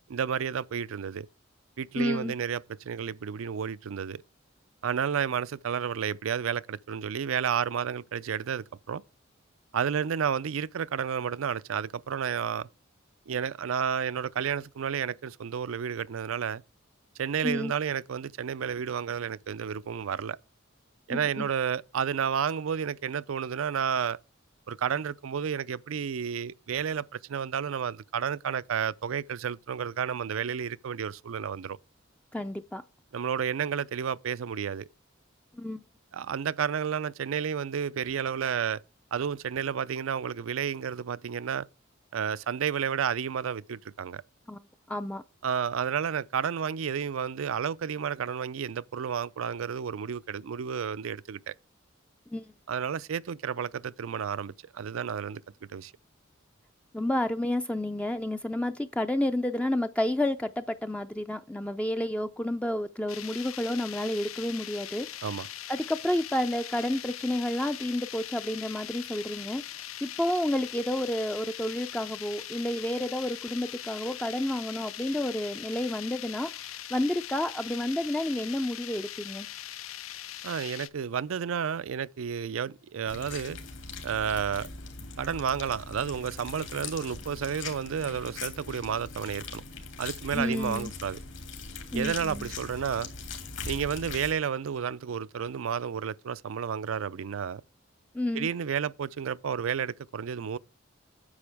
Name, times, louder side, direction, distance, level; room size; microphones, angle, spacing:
voice 1, 0.1-1.3 1.8-4.2 4.8-9.0 9.7-12.7 13.3-16.6 17.2-20.4 21.1-24.2 24.7-31.8 33.1-34.9 36.1-38.8 39.1-41.7 42.1-44.2 45.4-51.5 52.7-55.4 55.7-55.9 65.2-65.5 80.4-83.6 84.0-84.7 85.2-89.6 90.0-91.2 91.9-93.1 93.6-97.6 98.3-100.6, right 7 dB, 85° right, 0.4 m, -31 dB
voice 2, 2.0-2.3 17.4-17.7 21.1-21.5 32.3-32.8 35.5-35.8 44.5-44.6 44.9-45.2 52.3-52.5 56.9-65.1 65.7-69.6 70.0-76.5 76.9-79.5 90.3-90.9 91.9-92.5 98.1-98.5, left 1 dB, 5° left, 0.4 m, -30 dB
sound 1, 63.1-80.9, left 12 dB, 80° left, 0.7 m, -41 dB
sound 2, 83.1-94.3, left 4 dB, 65° left, 2.8 m, -41 dB
9.8 x 6.9 x 3.4 m
head